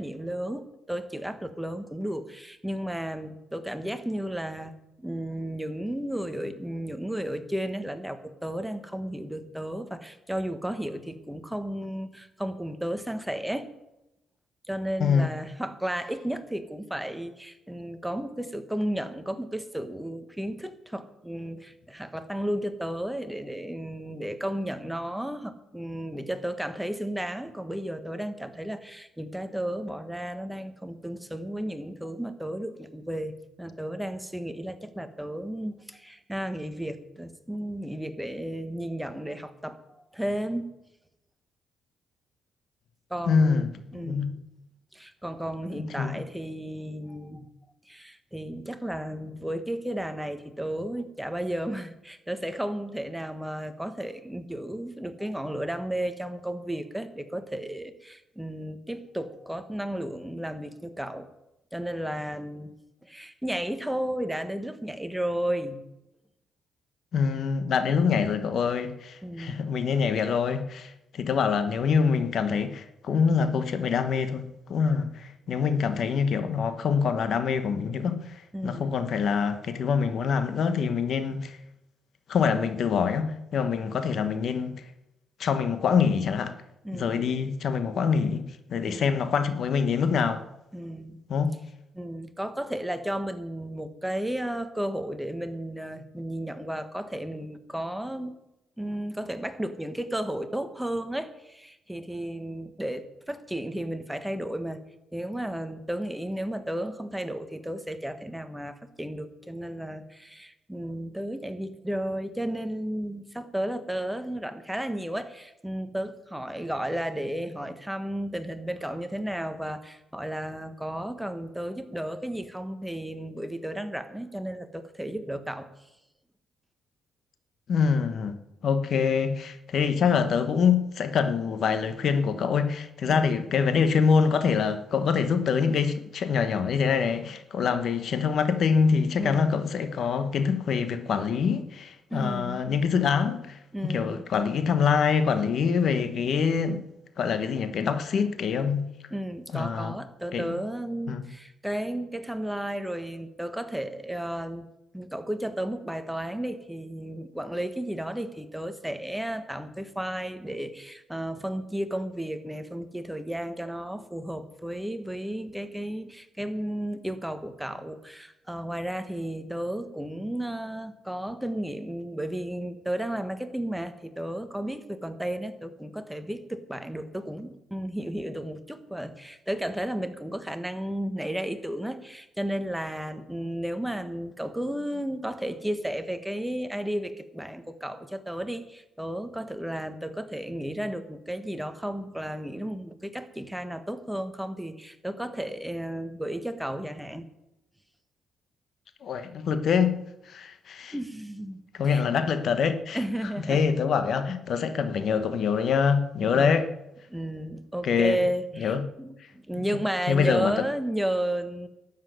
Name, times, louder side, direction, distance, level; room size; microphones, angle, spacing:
voice 1, 0.0-4.7 5.0-13.7 14.7-40.6 43.1-44.4 44.9-47.5 47.9-61.3 61.7-62.7 63.1-65.8 69.2-69.6 78.5-79.0 86.8-87.2 88.9-89.1 90.7-91.2 91.9-98.4 98.8-104.8 105.1-125.7 133.1-133.5 139.2-139.6 142.1-142.6 143.7-144.2 149.1-154.7 154.9-197.3 200.9-201.6 201.8-202.0 202.9-203.6 206.2-206.6 207.1-211.7, right 1 dB, 5° right, 1.3 m, -33 dB
voice 2, 15.0-15.3 43.2-43.7 44.0-44.3 45.7-46.2 67.1-81.6 82.3-84.9 85.4-86.5 86.9-90.4 91.3-91.5 127.7-128.4 128.6-146.8 147.2-148.8 149.5-150.0 150.3-150.5 151.1-151.3 199.0-200.0 200.2-200.9 201.7-203.0 203.5-206.7 207.8-208.2 208.6-208.8 209.2-209.3 209.6-209.7 210.1-210.7, left 6 dB, 60° left, 1.1 m, -25 dB
12.5 x 7.3 x 9.4 m
cardioid pair, 90°, 0 cm